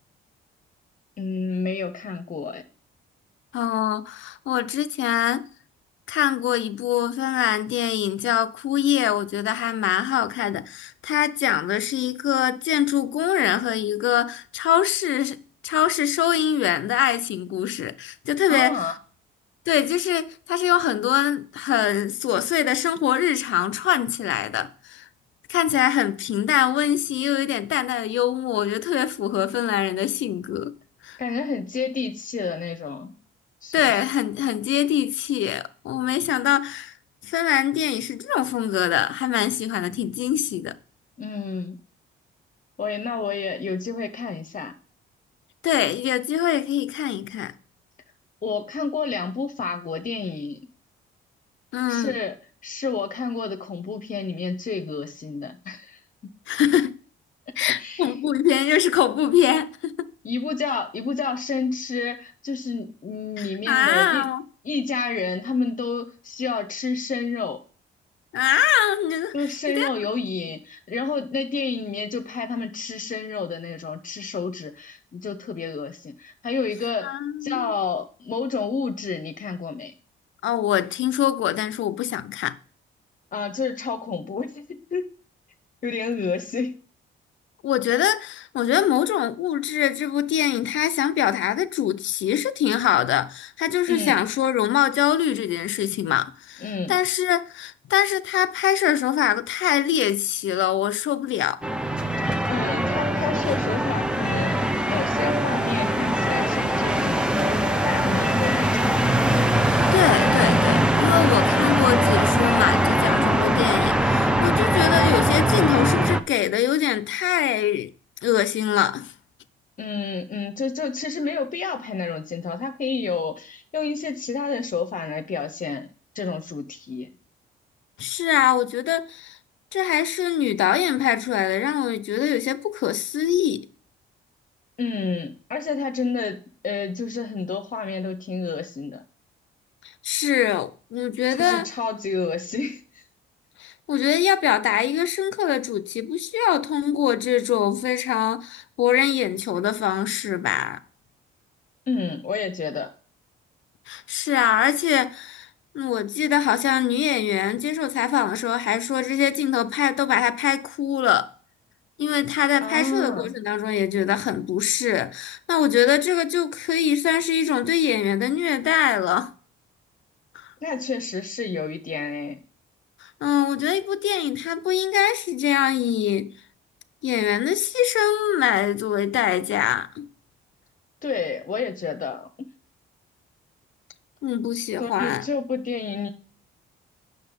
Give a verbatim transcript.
嗯，没有看过哎。嗯，我之前看过一部芬兰电影叫《枯叶》，我觉得还蛮好看的。它讲的是一个建筑工人和一个超市超市收银员的爱情故事，就特别，哦，对，就是它是用很多很琐碎的生活日常串起来的，看起来很平淡温馨，又有一点淡淡的幽默，我觉得特别符合芬兰人的性格。感觉很接地气的那种，是对，吗？很很接地气。我没想到芬兰电影是这种风格的，还蛮喜欢的，挺惊喜的。嗯，我也那我也有机会看一下。对，有机会可以看一看。我看过两部法国电影，嗯，是是我看过的恐怖片里面最恶心的。恐怖片又是恐怖片一部叫一部叫《生吃》，就是嗯里面的一啊一家人他们都需要吃生肉，啊！你这就是你这生肉有瘾，然后那电影里面就拍他们吃生肉的那种，吃手指就特别恶心。还有一个叫某种物质，你看过没？哦，我听说过，但是我不想看。啊，就是超恐怖，有点恶心。我觉得，我觉得某种物质这部电影，它想表达的主题是挺好的，它就是想嗯说容貌焦虑这件事情嘛。但嗯。是，但是它拍摄手法太猎奇了，我受不了。嗯，他拍摄手法可能某些画面看起来甚至有一点反目的那种。对对对，因为我看过解说嘛，就讲这部电影，我就觉得有些镜头是不是给的有点太恶心了。嗯嗯，就就其实没有必要拍那种镜头，它可以有用一些其他的手法来表现这种主题。是啊，我觉得这还是女导演拍出来的，让我觉得有些不可思议。嗯，而且它真的呃，就是很多画面都挺恶心的，是，我觉就是得，超级恶心。我觉得要表达一个深刻的主题，不需要通过这种非常博人眼球的方式吧。嗯，我也觉得。是啊，而且嗯我记得好像女演员接受采访的时候还说，这些镜头拍都把她拍哭了，因为她在拍摄的过啊。程当中也觉得很不适。那我觉得这个就可以算是一种对演员的虐待了。那确实是有一点诶。嗯，我觉得一部电影它不应该是这样以演员的牺牲来作为代价。对，我也觉得。嗯，不喜所以欢。这部电影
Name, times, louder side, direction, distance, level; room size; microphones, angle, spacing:
voice 1, 1.2-2.6 18.5-18.9 31.2-33.2 33.6-34.0 41.2-41.8 42.8-44.7 48.4-50.6 51.9-52.4 52.6-56.0 57.6-58.1 60.2-64.3 64.6-67.6 69.3-77.1 77.4-79.9 83.3-85.1 85.8-86.7 93.9-94.2 96.6-96.9 102.5-107.3 107.8-108.9 113.4-113.7 119.8-125.9 126.1-127.1 134.8-139.0 141.3-142.8 151.9-152.9 162.6-163.3 170.6-172.4 181.0-182.3 184.8-186.1, left 5 dB, 40° left, 1.0 m, -29 dB
voice 2, 3.5-5.5 6.1-18.8 19.7-25.0 25.5-30.8 31.0-31.2 33.7-36.9 37.2-40.7 45.6-47.5 51.7-52.1 56.5-57.0 57.6-60.1 63.4-64.4 68.3-69.3 69.8-69.9 77.0-77.7 80.4-82.6 87.6-101.6 109.6-117.9 118.2-119.1 128.0-129.4 129.7-133.7 140.0-141.7 143.6-150.8 153.9-155.5 155.7-161.3 162.0-169.3 170.3-170.5 173.0-176.3 177.0-180.1 184.2-185.2, left 12 dB, 70° left, 0.6 m, -23 dB
sound 1, 101.6-116.2, right 1 dB, 5° right, 0.8 m, -21 dB
8.9 x 6.7 x 5.2 m
cardioid pair, 90°, 20 cm